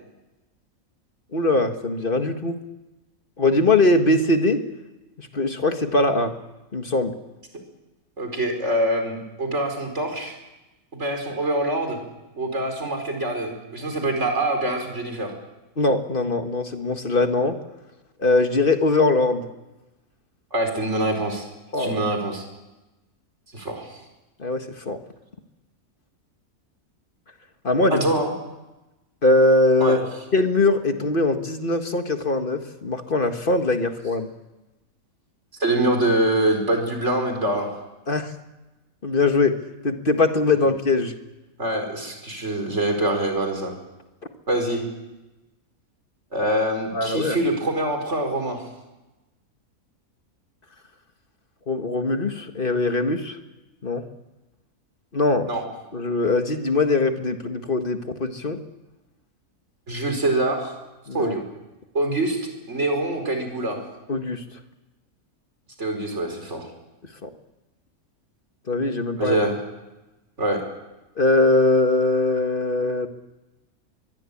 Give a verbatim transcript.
Oula, ça me dit rien du tout. Redis-moi les B C D. Je peux, je crois que c'est pas la A, il me semble. Ok, euh, Opération Torche, Opération Overlord ou Opération Market Garden. Ou sinon, ça peut être la A, Opération Jennifer. Non, non, non, non, c'est bon, celle-là, non. Euh, je dirais Overlord. Ouais, c'était une bonne réponse. C'est une bonne Oh, réponse. C'est fort. ah ouais, c'est fort. À moi, À du coup. toi, hein. Euh, Ouais. quel mur est tombé en mille neuf cent quatre-vingt-neuf, marquant la fin de la guerre froide? C'est les murs de, de, pas de Dublin, mais de Berlin. Ah, bien joué. T'es t'es pas tombé dans le piège. Ouais, c'est que je- j'avais peur, j'avais peur de ça. Vas-y. Euh, Ah qui fut ouais. le premier empereur romain? Ro- Romulus et et Rémus? Non. Non. Non. Je- Vas-y, dis-moi des, rép- des, des pro- des propositions. Jules César, Non. Au- Auguste, Néron ou Caligula? Auguste. C'était Auguste, ouais, c'est fort. C'est fort. T'as vu, j'ai même pas Vas-y, répondu. ouais. Ouais. Euh,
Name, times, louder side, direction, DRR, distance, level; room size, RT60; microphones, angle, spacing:
voice 1, 1.3-2.6 3.4-4.6 5.2-6.3 6.7-7.1 15.8-17.6 18.2-19.5 21.7-22.1 24.4-25.0 27.6-28.0 29.2-30.0 30.3-34.3 38.1-38.3 39.0-39.6 39.8-41.2 46.9-47.4 51.7-53.4 53.8-54.1 55.1-55.5 55.9-58.6 61.1-61.3 64.1-64.4 67.2-67.3 68.7-69.4 71.2-73.1, left 2 dB, 35° left, 6 dB, 1.8 m, -21 dB
voice 2, 8.2-10.3 10.9-12.0 12.4-15.3 20.5-21.4 21.7-22.4 23.5-24.0 27.9-28.3 29.8-30.0 35.6-37.7 41.6-43.7 44.5-44.8 46.3-48.6 55.5-55.6 59.9-60.8 61.1-61.4 61.9-63.8 65.8-66.7 69.2-69.5 70.4-70.6, right 1 dB, 50° right, 4 dB, 5.2 m, -24 dB
24.0 x 22.5 x 8.6 m, 1.1 s
omnidirectional pair, 1.5 m